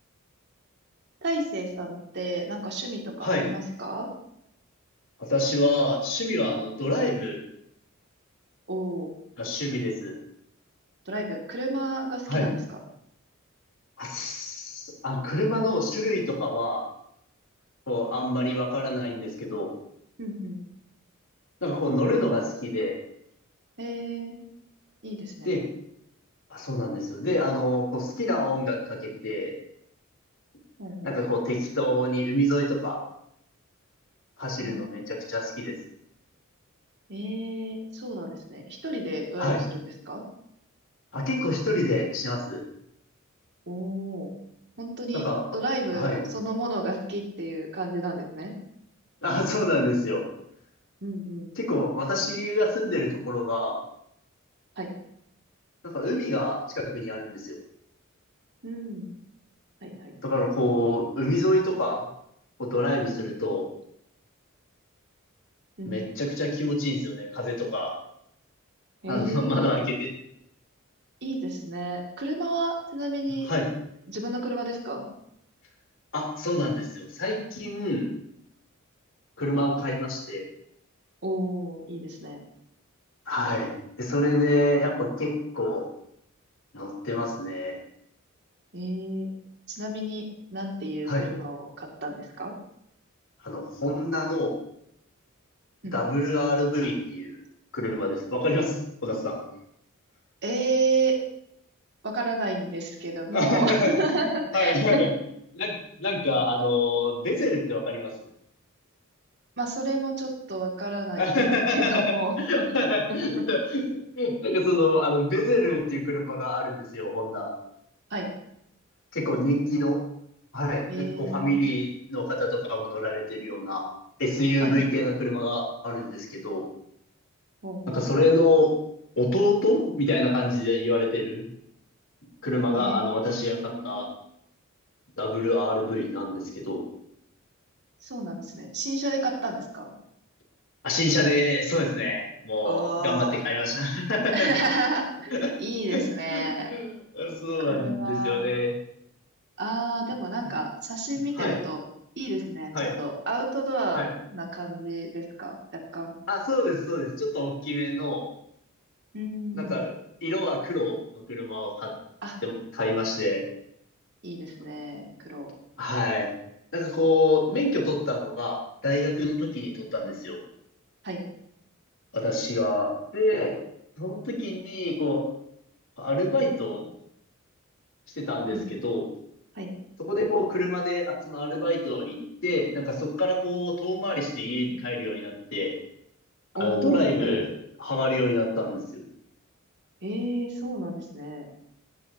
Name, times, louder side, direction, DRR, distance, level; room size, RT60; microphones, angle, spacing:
voice 1, 1.2-4.1 8.7-9.1 11.1-12.8 20.2-20.6 23.8-24.4 25.0-25.5 30.8-31.2 34.6-35.1 37.1-40.2 43.7-44.3 44.8-45.3 45.5-46.1 46.3-48.5 51.0-51.5 54.8-54.9 58.6-59.1 59.8-60.1 65.8-65.9 69.0-69.8 71.2-73.5 74.1-75.0 81.2-82.4 88.7-89.3 89.7-90.2 90.5-92.5 95.8-95.9 100.4-101.2 102.0-105.1 109.6-113.4 118.1-118.3 119.3-119.4 120.9-121.7 124.6-124.8 127.6-128.0 132.8-134.0 138.0-139.9 142.6-143.4 144.3-146.7 147.7-148.3 149.6-151.8 152.2-154.0 154.3-156.1 159.1-159.9 162.2-162.4 164.2-165.5 171.0-171.2 178.5-178.6 179.5-179.7 186.5-187.0 190.0-191.4, right 2 dB, 55° right, 0 dB, 2.7 m, -31 dB
voice 2, 5.2-7.4 9.4-10.1 12.3-12.5 14.0-16.8 17.9-19.7 21.6-23.0 25.4-25.6 26.5-29.5 31.0-33.0 34.4-35.7 39.4-39.6 41.1-42.6 45.1-45.4 45.9-46.2 49.2-50.2 51.6-53.7 55.8-57.6 60.2-62.1 62.6-63.7 65.9-67.9 69.1-70.1 73.5-73.7 76.1-78.1 79.4-80.4 83.3-85.8 86.7-87.8 91.1-91.3 93.4-94.5 95.9-97.3 97.7-98.7 99.0-99.4 103.3-104.2 104.5-105.1 105.5-108.1 111.1-112.0 112.4-113.8 114.2-117.5 119.1-120.0 120.5-123.8 124.2-126.6 127.9-128.7 129.2-131.5 132.4-134.1 135.2-136.8 140.8-144.5 145.3-145.5 145.9-148.7 151.4-151.6 152.7-153.0 153.9-154.1 156.3-158.2 159.5-159.9 160.2-161.9 162.4-163.4 165.8-166.3 166.7-170.4 172.1-173.5 174.0-175.3 176.0-176.9 178.2-179.1 180.0-182.2 182.4-185.7 186.6-187.5 187.8-189.0, left 1 dB, 65° left, -1 dB, 3.9 m, -26 dB
17.5 x 11.5 x 3.0 m, 0.72 s
head